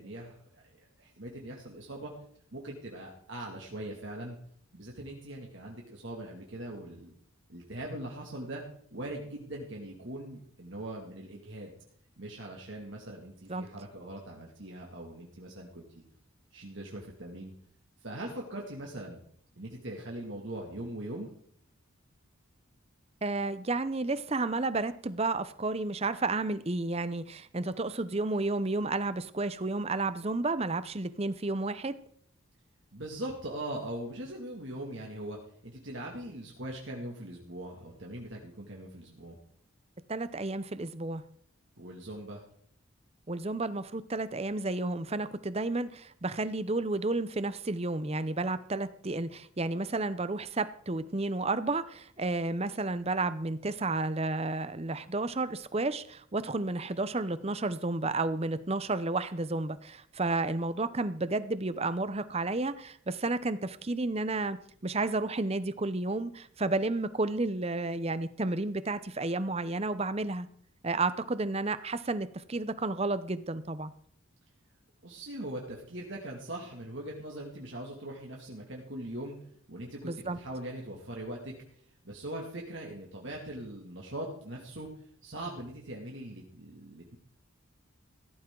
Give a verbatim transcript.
إن هي احتمالية إن يحصل إصابة ممكن تبقى أعلى شوية فعلًا، بالذات إن أنتِ يعني كان عندِك إصابة قبل كده والالتهاب اللي حصل ده وارد جدًا كان يكون إن هو من الإجهاد، مش علشان مثلًا أنتِ في بالضبط. حركة غلط عملتيها أو إن أنتِ مثلًا كنتِ شديدة شوية في التمرين، فهل فكرتِ مثلًا إن أنتِ تخلّي الموضوع يوم ويوم؟ آآ يعني لسه عمّالة بارتّب بقى أفكاري مش عارفة أعمل إيه، يعني أنت تقصد يوم ويوم، يوم ألعب squash ويوم ألعب زومبا، ما ألعبش الاتنين في يوم واحد؟ بالضبط آه، أو مش لازم يوم ويوم، يعني هو أنتِ بتلعبي الsquash كام يوم في الأسبوع، أو التمرين بتاعِك بيكون كام يوم في الأسبوع؟ التلات أيام في الأسبوع. والزومبا؟ والزومبا المفروض تلات أيام زيّهم، فأنا كنت دايمًا باخلّي دول ودول في نفس اليوم، يعني بالعب تلات ال يعني مثلًا باروح سبت واتنين وأربع آآ مثلًا بالعب من تسعة ل لحداشر squash وأدخل من حداشر لاتناشر زومبا أو من اتناشر لواحدة زومبا، فالموضوع كان بجد بيبقى مُرهق عليَّ، بس أنا كان تفكيري إن أنا مش عايزة أروح النادي كل يوم، فبالِم كل ال يعني التمارين بتاعتي في أيام معيّنة وباعملها. أ أعتقد إن أنا حاسة إن التفكير ده كان غلط جدًا طبعًا. بُصّي، هو التفكير ده كان صح من وجهة نظر إن أنتِ مش عاوزة تروحي نفس المكان كل يوم، وإن أنتِ كنتِ بالضبط. بتحاولي يعني توفّري وقتِك، بس هو الفكرة إن طبيعة النشاط نفسه صعب إن أنتِ تعملي ال الات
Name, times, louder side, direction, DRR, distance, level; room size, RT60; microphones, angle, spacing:
voice 1, 0.0-2.1 2.5-4.4 4.7-7.2 7.5-8.6 8.9-11.7 12.2-16.0 16.5-17.5 18.0-19.2 19.6-21.3 32.9-39.4 41.8-42.4 75.0-79.4 79.7-81.5 82.0-84.9 85.2-87.2, right 1 dB, 60° right, -1 dB, 2.3 m, -41 dB
voice 2, 23.2-32.0 40.1-41.2 43.3-70.5 70.8-73.9 80.0-80.4, right 2 dB, 30° right, 13 dB, 0.7 m, -31 dB
16.0 x 13.5 x 3.9 m, 0.63 s
head